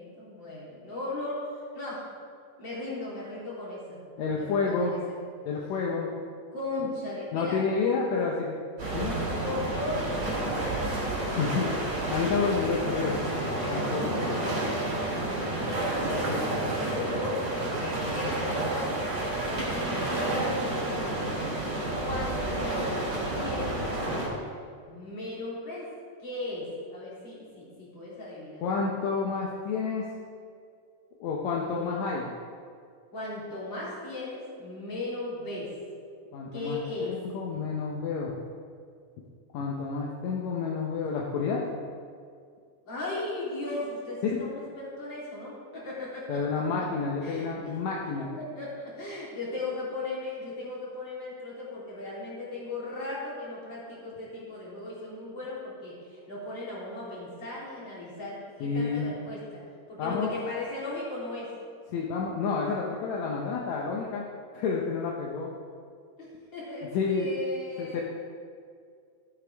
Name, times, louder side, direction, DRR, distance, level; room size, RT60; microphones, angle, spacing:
voice 1, 0.0-1.4 1.7-2.0 2.6-4.0 4.3-5.2 5.9-6.0 6.5-8.3 9.4-11.6 12.5-12.9 14.1-14.8 15.4-19.1 19.4-21.1 21.8-22.9 23.3-23.9 24.9-25.8 26.2-28.7 31.6-31.9 33.1-35.7 36.5-37.1 42.8-46.4 47.2-47.8 48.2-59.6 59.9-61.5 66.2-66.3 66.5-68.0, left 2 dB, 35° left, -7 dB, 3.6 m, -37 dB
voice 2, 4.2-4.9 5.5-6.1 7.3-8.5 8.9-9.2 11.3-11.8 12.1-13.2 13.7-14.2 16.3-16.6 28.6-30.0 31.2-32.3 36.3-38.4 39.5-41.6 46.3-48.3 58.6-59.1 60.0-60.3 61.9-64.2 64.5-65.5 66.9-67.3 67.8-68.0, left 5 dB, 70° left, -2 dB, 1.8 m, -29 dB
sound 1, 8.8-24.3, right 1 dB, 30° right, 3.3 m, -30 dB
15.0 x 8.7 x 3.5 m, 2.2 s
omnidirectional pair, 4.0 m